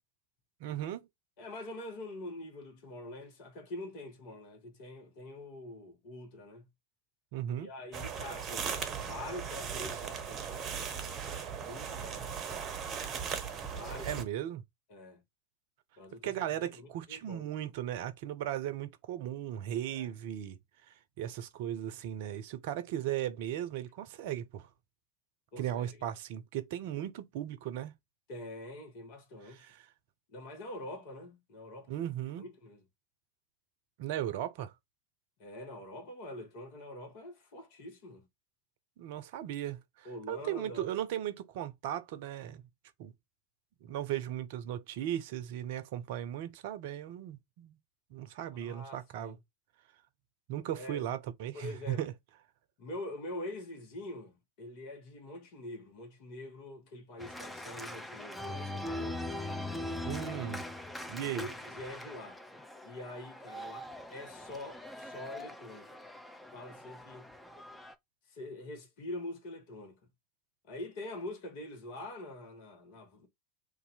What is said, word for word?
Uhum. É mais ou menos no, no nível do Tomorrowland, só que aqui não tem Tomorrowland, aqui tem, tem o, o Ultra, né? E Uhum. aí, cara, tem vários artistas que tocam lá. Muito bom. É Vários artistas. mesmo? É. Então, às É vezes porque a você galera que muito, curte muito bom. muito, né? Aqui no Brasil é muito comum, É. rave e essas coisas assim, né? E se o cara quiser mesmo, ele consegue, pô, criar um Consegue. espacinho, porque tem muito público, né? Tem, tem bastante. Ainda mais na Europa, né? Na Europa tem Uhum. muito mesmo. Na Europa? É, na Europa, pô, a eletrônica na Europa é fortíssima. Não sabia. Eu não tenho muito, eu Holanda. não tenho muito contato, né? Tipo, não vejo muitas notícias e nem acompanho muito, sabe? Aí eu não, não sabia, não Ah, sacava. sim. Nunca fui É, lá também. por exemplo, o meu, o meu ex-vizinho, ele é de Montenegro. Montenegro, aquele país pequeno de Montenegro, que você não conhece. Hum, e E aí? eles vieram de lá. E aí, cara, lá é só, só eletrônica. Você fala assim que você respira música eletrônica. Aí tem a música deles lá na, na, na-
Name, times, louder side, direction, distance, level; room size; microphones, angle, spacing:
voice 1, 0.6-1.1 7.3-7.7 14.0-14.6 16.2-20.6 21.2-24.7 25.6-27.9 29.4-29.9 31.9-32.4 34.0-34.7 39.0-42.6 43.0-43.1 43.8-47.8 48.1-49.4 50.5-52.1 60.0-60.6 61.1-61.5, right 11 dB, 55° right, 0.6 m, -37 dB
voice 2, 1.4-6.7 7.6-11.2 11.5-12.5 13.6-14.2 14.9-15.2 16.0-16.3 16.6-17.5 19.9-20.1 25.5-26.1 28.3-29.7 30.3-32.1 32.4-32.8 35.4-38.2 40.0-40.9 48.5-49.4 50.7-51.1 51.5-52.0 52.8-59.2 61.2-62.4 62.8-66.0 66.5-67.3 68.3-70.0 70.7-73.3, left 1 dB, 50° left, 1.4 m, -45 dB
sound 1, 7.9-14.2, right 7 dB, 30° right, 0.9 m, -38 dB
Organ, 57.2-67.9, left 1 dB, 5° left, 0.6 m, -42 dB
2.6 x 2.6 x 4.1 m
figure-of-eight pair, 80°, 0 cm